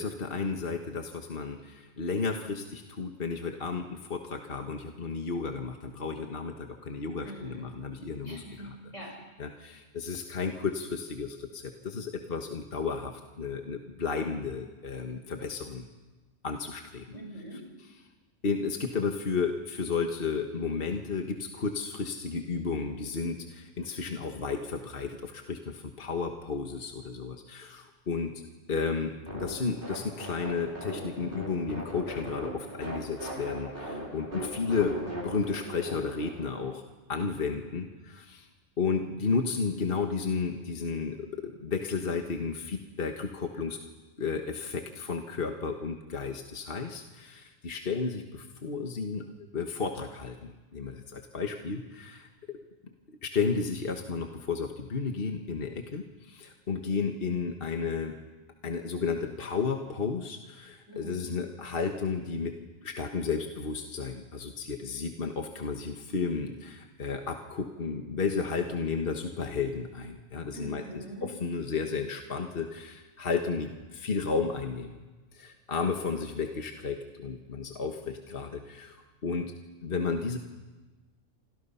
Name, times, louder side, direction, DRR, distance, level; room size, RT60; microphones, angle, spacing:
voice 1, 0.0-8.7 9.4-15.9 16.4-17.2 18.4-28.3 28.7-35.0 35.2-36.8 37.1-38.5 38.8-43.8 44.2-49.2 49.5-52.6 53.2-58.1 58.6-62.5 62.8-70.8 71.2-75.0 75.3-79.5 79.8-80.4, left 5 dB, 50° left, 4 dB, 1.7 m, -33 dB
voice 2, 7.2-7.7 8.2-9.2 17.1-17.6 60.9-61.3 70.5-71.3, equal, 85° left, 1 dB, 6.7 m, -43 dB
sound 1, 29.3-36.7, equal, 45° right, 4.7 m, -39 dB
29.5 x 26.0 x 5.7 m, 1.2 s
omnidirectional pair, 1.2 m